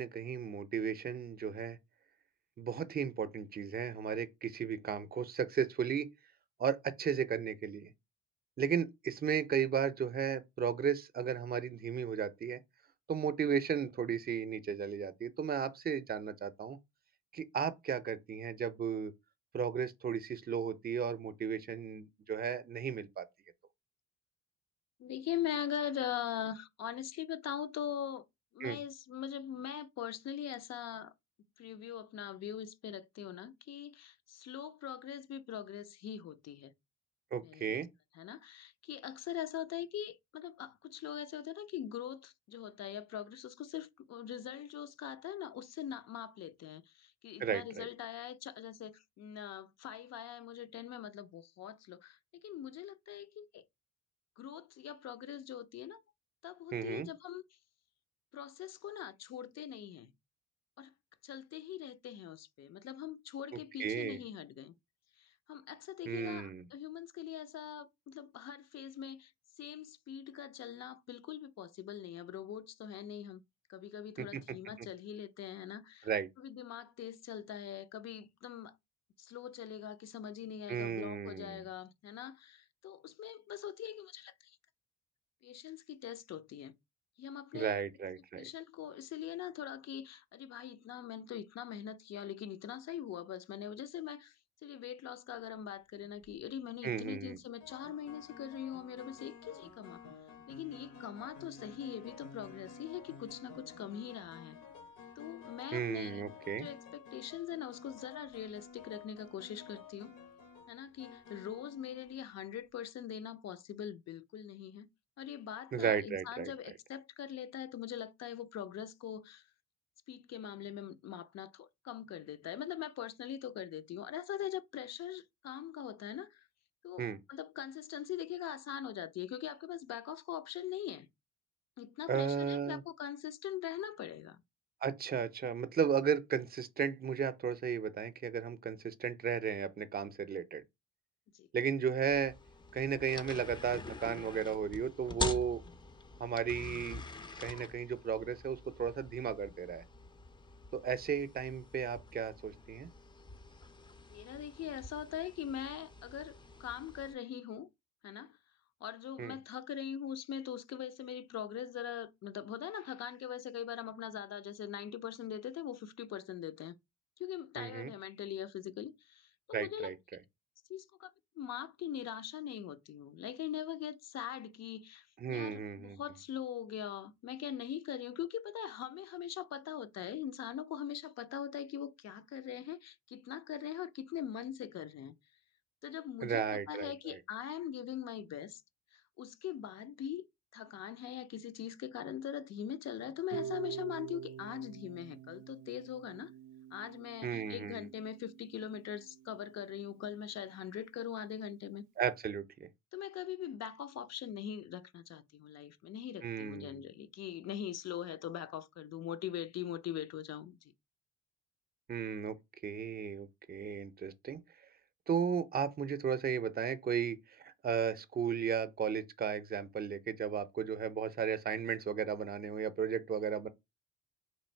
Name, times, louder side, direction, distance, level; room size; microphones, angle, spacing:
voice 1, 0.0-1.8 2.6-6.1 6.6-7.9 8.6-12.6 13.1-16.8 17.3-19.1 19.5-23.3 28.6-28.8 37.3-37.9 47.4-47.9 56.7-57.1 63.8-64.2 66.0-66.7 74.2-74.4 74.8-74.9 76.0-76.3 80.7-81.6 87.5-88.5 96.8-97.4 105.7-106.7 115.7-116.5 127.0-127.2 132.1-132.8 134.8-140.6 141.5-142.3 142.7-145.6 146.2-147.0 147.4-149.8 150.7-152.9 159.2-159.4 167.6-167.9 169.5-169.9 175.2-176.0 186.2-187.2 197.2-197.9 202.0-202.7 206.2-206.8 211.9-212.4 212.6-214.4 215.1-223.5, right 7 dB, 30° right, 0.5 m, -35 dB
voice 2, 25.0-28.2 28.5-31.1 31.6-36.7 37.4-37.8 38.1-53.6 54.4-56.0 56.4-57.4 58.3-60.1 60.8-60.9 61.2-64.7 65.2-69.3 69.6-73.4 73.7-76.1 76.4-78.7 79.2-84.6 85.4-86.8 87.2-87.8 88.4-94.3 94.6-100.0 100.5-104.6 105.2-106.2 106.6-110.1 110.7-114.9 115.2-119.4 120.1-126.4 126.8-131.1 131.8-134.4 141.3-141.5 154.1-157.7 158.0-158.4 158.8-166.7 167.2-169.9 170.7-171.1 171.4-185.1 185.8-188.6 188.9-190.2 190.5-196.3 196.7-201.8 202.9-210.6, left 10 dB, 60° left, 0.6 m, -42 dB
sound 1, 96.0-96.3 97.6-112.4, left 6 dB, 80° left, 1.2 m, -53 dB
sound 2, 142.1-157.1, left 3 dB, 15° left, 0.5 m, -46 dB
Harp, 193.3-199.4, right 9 dB, 85° right, 0.5 m, -46 dB
3.1 x 2.5 x 4.4 m
cardioid pair, 90°, 30 cm